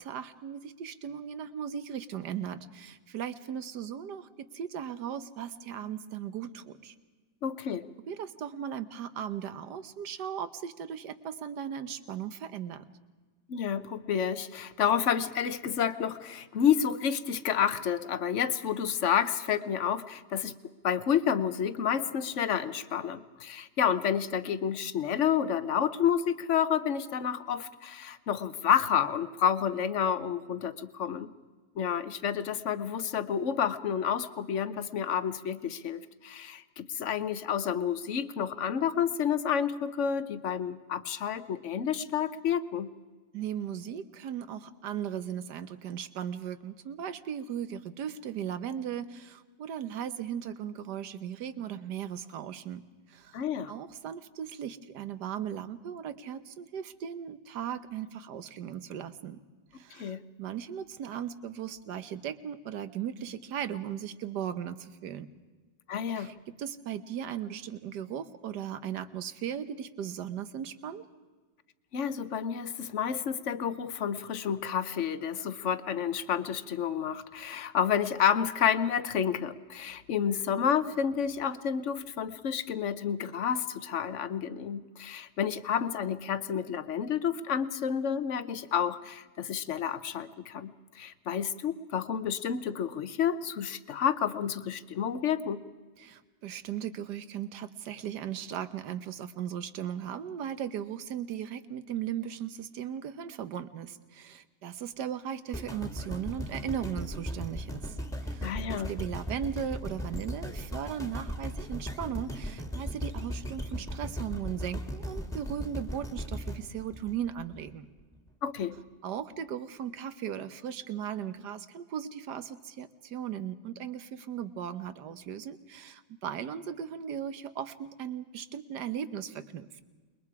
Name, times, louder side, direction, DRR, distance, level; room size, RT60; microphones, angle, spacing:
voice 1, 0.0-6.9 8.1-12.9 43.3-52.8 53.1-53.4 53.7-59.4 59.7-65.3 66.1-71.1 96.0-108.0 108.2-117.9 119.0-129.7, right 9 dB, 70° right, 12 dB, 1.5 m, -37 dB
voice 2, 7.4-7.9 13.5-20.5 20.8-31.3 31.7-42.9 53.3-53.7 59.9-60.2 65.9-66.3 71.9-95.6 108.4-108.9 118.4-118.8, left 8 dB, 50° left, 13 dB, 1.0 m, -30 dB
sound 1, 105.5-117.7 118.3-118.4, equal, ahead, 1.6 m, -37 dB
28.5 x 22.0 x 4.8 m, 1.4 s
omnidirectional pair, 1.9 m